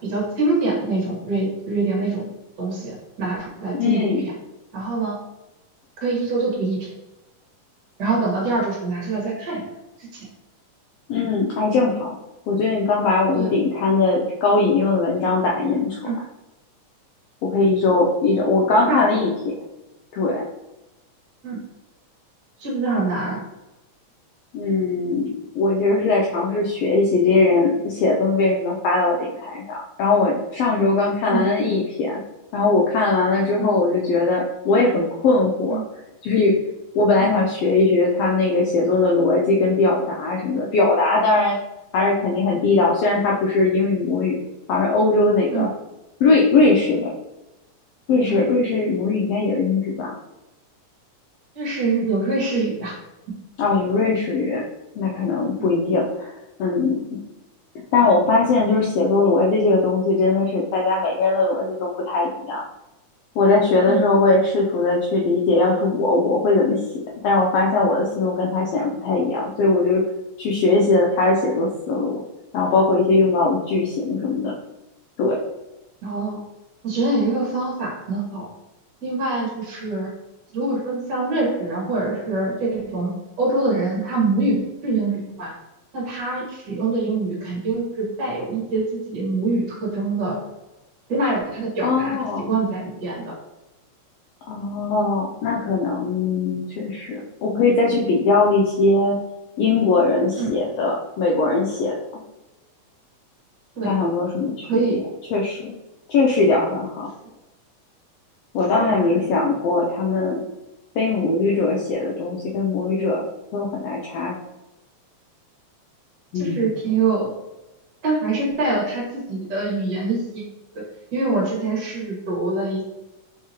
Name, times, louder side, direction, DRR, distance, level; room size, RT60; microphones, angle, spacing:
voice 1, 0.0-2.3 2.6-4.3 4.7-5.2 6.0-6.9 8.0-9.6 10.0-10.3 13.3-13.5 16.0-16.2 18.9-19.0 21.4-21.6 22.6-23.4 31.3-31.5 33.6-33.7 35.7-35.8 37.2-37.3 45.5-45.7 48.2-48.4 51.5-53.0 55.6-55.7 63.8-64.0 76.0-76.4 76.8-78.5 79.0-80.1 80.5-85.5 85.9-90.4 91.1-93.4 100.4-100.5 103.7-103.9 104.7-105.0 108.8-109.0 116.3-117.3 118.0-120.4 121.1-122.8, right 3 dB, 45° right, -5 dB, 1.6 m, -24 dB
voice 2, 3.7-4.2 11.1-12.1 12.5-16.0 17.4-19.3 20.1-20.4 24.5-32.2 32.5-35.8 36.2-36.5 36.9-41.6 41.9-44.4 44.7-45.7 46.2-47.1 48.1-50.1 53.6-54.6 55.0-56.3 56.6-57.0 57.9-62.6 63.4-66.8 67.2-70.0 70.4-72.2 72.5-74.5 75.2-75.4 91.8-92.6 94.5-99.2 99.6-101.9 103.8-105.0 105.3-105.7 106.1-107.1 108.5-110.4 111.0-113.3 113.5-114.4 116.3-116.7, left 3 dB, 80° left, -2 dB, 1.4 m, -20 dB
4.7 x 3.7 x 2.9 m, 0.99 s
omnidirectional pair, 3.4 m